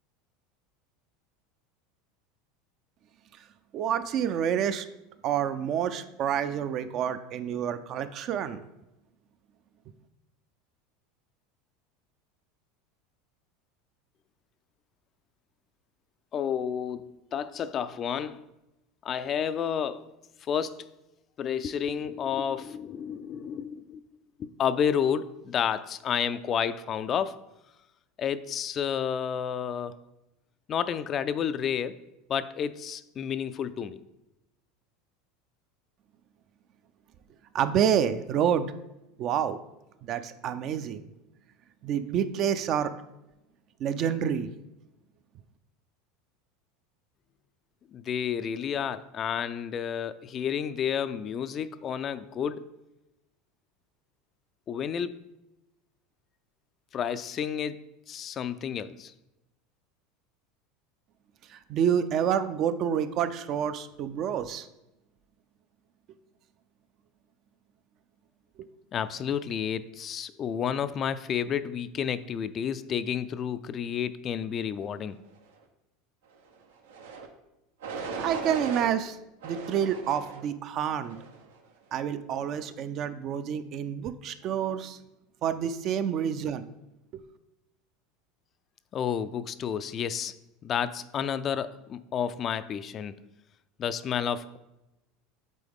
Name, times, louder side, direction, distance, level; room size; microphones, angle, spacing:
voice 1, 3.7-4.9 5.2-8.6 37.5-38.7 39.2-39.6 40.0-41.0 41.8-42.9 43.8-44.5 61.5-64.7 68.6-68.7 78.2-79.2 79.4-81.2 81.9-85.0 85.4-86.6 87.1-87.2, right 8 dB, 45° right, 0.4 m, -28 dB
voice 2, 16.3-18.4 19.0-20.1 20.4-20.9 21.4-24.0 24.4-27.4 28.2-30.0 30.7-32.0 32.3-34.0 47.9-52.7 54.7-55.2 56.9-59.1 68.9-75.2 88.9-90.3 90.6-93.2 93.8-94.6, left 8 dB, 40° left, 0.3 m, -31 dB
sound 1, 76.9-77.3 77.8-78.9 79.4-80.5 81.0-81.5, right 5 dB, 85° right, 0.8 m, -37 dB
8.3 x 3.9 x 3.6 m
supercardioid pair, 110°, 0 cm